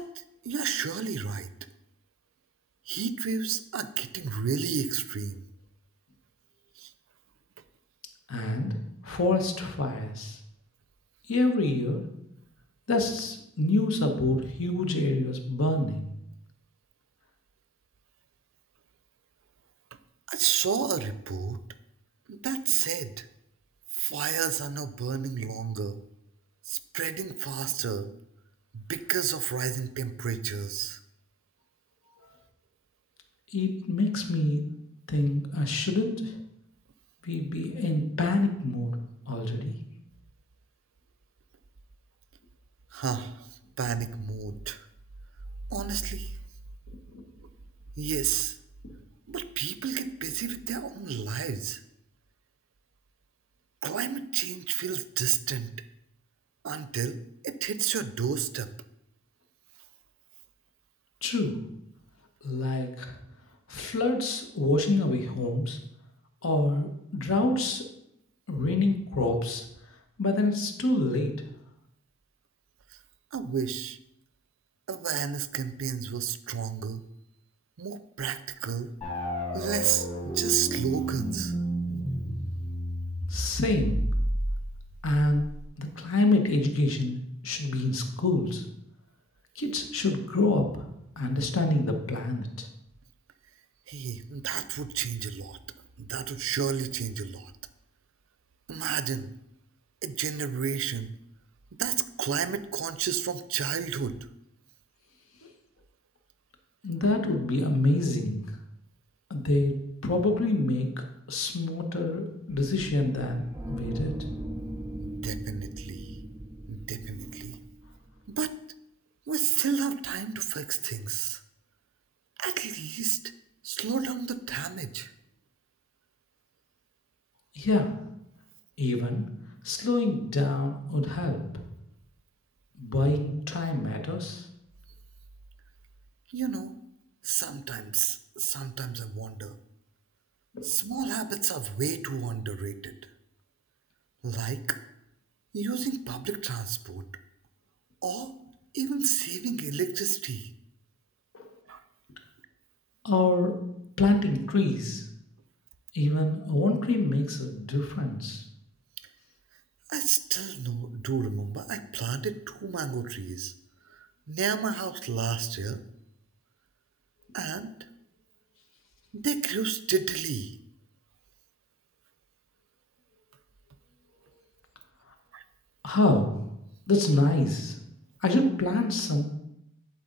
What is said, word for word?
You're surely right. Heat waves are getting really extreme. And forest fires. Every year, there's news about huge areas burning. I saw a report that said fires are now burning longer, spreading faster because of rising temperatures. It makes me think, uh, shouldn't we be in panic mode already? Huh, panic mode. Honestly, yes. But people get busy with their own lives. Climate change feels distant until it hits your doorstep. True, like floods washing away homes or droughts ruining crops, but then it's too late. I wish awareness campaigns were stronger, more practical, less just slogans. Same, and the climate education should be in schools. Kids should grow up understanding the planet. Hey, that would change a lot. That would surely change a lot. Imagine a generation that's climate conscious from childhood. That would be amazing. They probably make smarter decision than we did. Definitely, definitely. But we still have time to fix things. At least slow down the damage. Yeah, even slowing down would help. Buying time matters. You know, sometimes, sometimes I wonder. Small habits are way too underrated. Like using public transport or even saving electricity. Or planting trees. Even one tree makes a difference. I still know, do remember I planted two mango trees near my house last year and they grew steadily. How? That's nice. I should plant some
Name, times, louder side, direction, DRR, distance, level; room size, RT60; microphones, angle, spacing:
voice 1, 0.0-1.5 2.9-5.4 6.8-6.9 20.3-21.6 22.3-23.3 23.9-26.0 26.7-28.1 28.7-31.0 42.9-44.9 45.7-46.4 47.4-47.5 48.0-48.6 49.3-51.8 53.8-55.8 56.6-58.7 73.3-74.0 74.9-77.1 77.8-78.9 79.5-81.6 93.9-95.6 96.0-97.5 98.7-99.3 100.0-101.1 101.8-104.2 115.0-116.2 116.7-117.6 118.3-118.5 119.3-121.4 122.4-123.2 123.6-125.1 136.3-136.7 137.2-139.6 140.6-142.9 144.2-144.8 145.5-147.0 148.0-148.3 148.7-150.5 151.7-151.8 159.9-163.5 163.9-165.8 167.3-167.8 169.1-170.5 175.3-175.4, right 8 dB, 70° right, 13 dB, 0.5 m, -31 dB
voice 2, 8.3-8.7 9.0-10.4 11.3-12.0 12.9-16.0 33.5-34.6 35.1-36.4 37.2-38.9 39.3-39.8 61.2-61.6 62.4-63.2 63.7-65.8 66.4-67.8 68.5-69.6 70.2-71.3 83.3-84.0 85.0-85.4 85.8-88.6 89.6-90.8 91.2-92.7 106.8-108.4 109.3-109.7 110.0-110.9 111.3-114.1 127.5-127.9 128.8-129.2 129.6-131.4 132.8-134.4 140.5-140.7 151.3-151.4 153.0-153.5 154.0-155.1 155.9-158.4 175.8-176.3 176.9-177.7 178.2-179.3, left 2 dB, 80° left, 5 dB, 1.0 m, -26 dB
sound 1, 79.0-85.7, right 1 dB, 30° left, 2.5 m, -31 dB
sound 2, 112.5-118.5, right 1 dB, 15° right, 0.3 m, -39 dB
11.0 x 4.1 x 3.9 m, 0.81 s
head